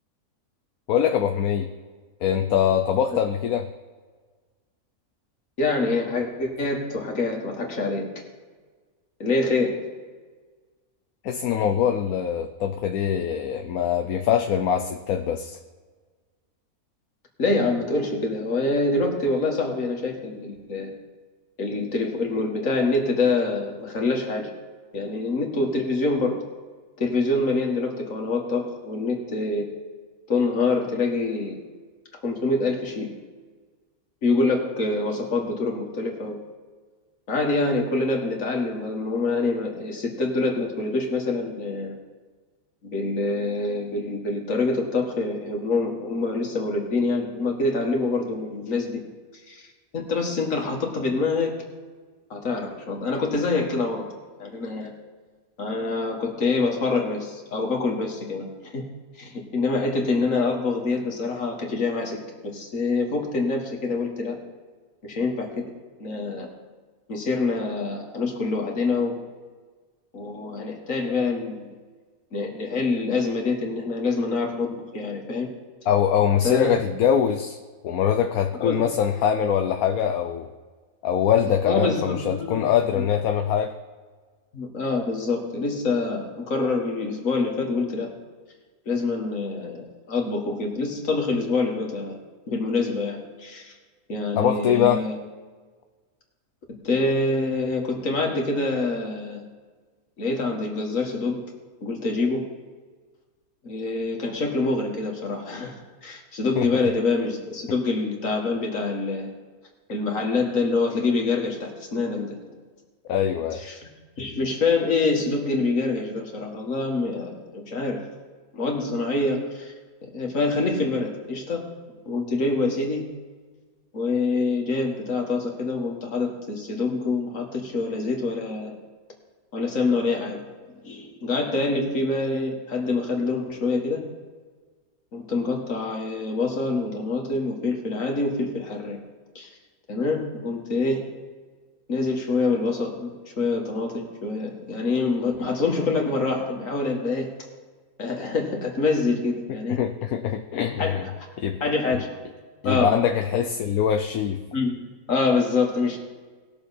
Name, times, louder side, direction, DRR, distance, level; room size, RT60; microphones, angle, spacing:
voice 1, 0.9-1.7 2.2-3.7 11.2-15.6 75.9-77.6 77.8-80.5 81.0-83.7 94.4-95.0 106.6-106.7 113.1-113.6 149.7-151.1 151.4-151.7 152.6-154.4, left 9 dB, 80° left, 6 dB, 1.2 m, -23 dB
voice 2, 5.6-8.1 9.2-9.8 17.4-20.9 21.6-24.5 24.9-26.4 27.0-29.7 30.3-31.6 32.2-33.1 34.2-36.4 37.3-42.0 42.8-49.0 49.5-49.6 49.9-51.6 52.3-54.1 54.4-54.9 55.6-58.8 59.2-62.2 62.4-64.4 65.0-65.6 66.0-66.5 67.1-69.2 70.1-71.7 72.3-75.5 76.4-76.8 78.6-78.8 81.4-83.0 84.5-88.1 88.9-92.1 92.5-93.7 94.1-95.2 96.8-99.5 100.2-101.4 101.8-102.5 103.6-105.8 106.0-109.3 109.9-112.4 113.6-113.8 114.2-118.0 118.5-119.7 120.1-121.6 122.1-123.1 123.9-128.8 129.5-130.4 130.8-134.0 135.1-139.0 139.4-139.5 139.9-141.0 141.9-143.1 143.4-147.3 148.0-149.8 150.8-151.3 151.6-152.1 152.6-153.0 154.5-156.0, left 3 dB, 65° left, 1 dB, 2.2 m, -25 dB
19.5 x 6.8 x 4.2 m, 1.4 s
omnidirectional pair, 1.5 m